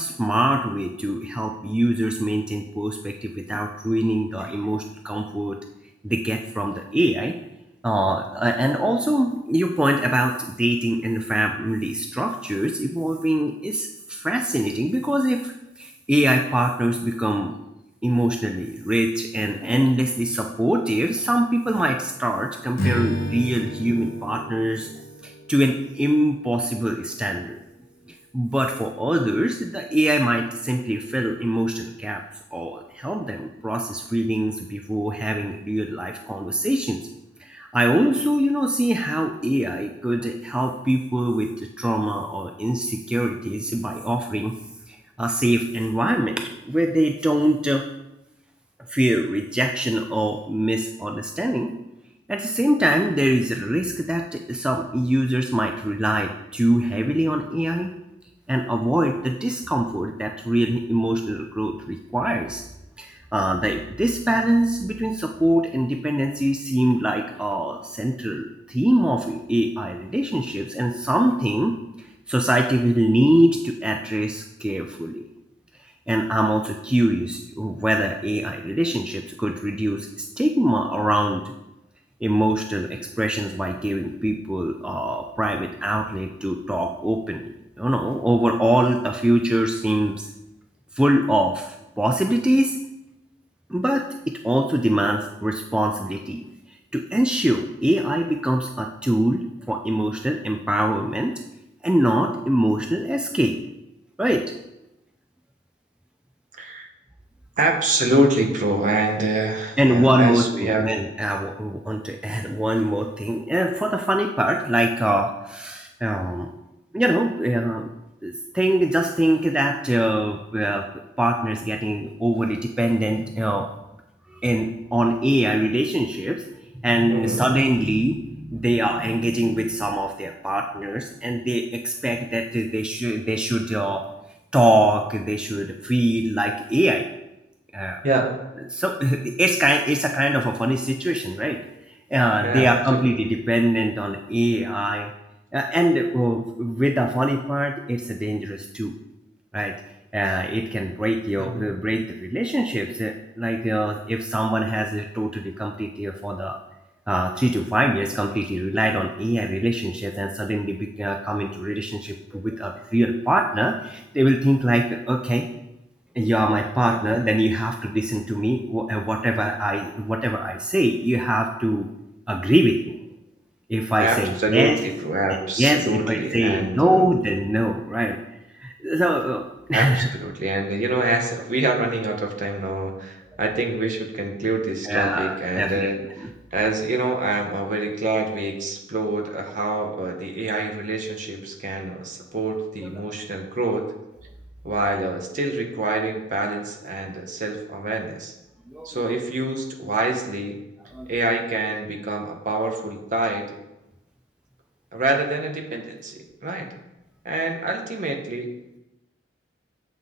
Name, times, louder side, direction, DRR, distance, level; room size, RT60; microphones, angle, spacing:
voice 1, 0.0-5.6 6.0-7.3 7.8-15.5 15.8-17.6 18.0-24.9 25.2-27.6 28.3-32.2 32.5-37.0 37.4-44.5 44.9-47.8 48.9-51.7 52.3-57.9 58.5-62.6 63.0-71.7 72.3-75.2 76.1-81.4 82.2-90.3 90.9-92.8 93.7-96.4 96.9-101.4 101.8-103.6 104.2-104.5 109.8-116.5 116.9-117.9 118.2-120.9 121.2-123.7 124.3-126.5 126.8-134.1 134.5-137.1 137.7-138.0 138.7-141.6 142.1-145.1 145.5-148.9 149.5-149.7 150.1-156.6 157.1-165.5 166.2-171.9 172.3-173.0 173.7-174.8 175.4-178.2 178.6-180.1 184.8-185.9 193.0-193.1 198.7-198.9 200.9-201.1, right 1 dB, 5° right, 3 dB, 0.3 m, -23 dB
Strum, 22.7-27.2, equal, 60° left, 0.9 m, -31 dB
voice 2, 106.6-106.9 107.6-110.8 127.1-127.5 138.0-138.3 142.4-143.0 151.4-151.6 174.0-174.7 175.0-177.1 179.7-193.8 194.6-198.3 198.8-200.6 201.1-203.5 204.9-206.7 207.2-208.5, right 2 dB, 45° right, 3 dB, 1.0 m, -25 dB
7.9 x 5.6 x 3.7 m, 0.91 s
head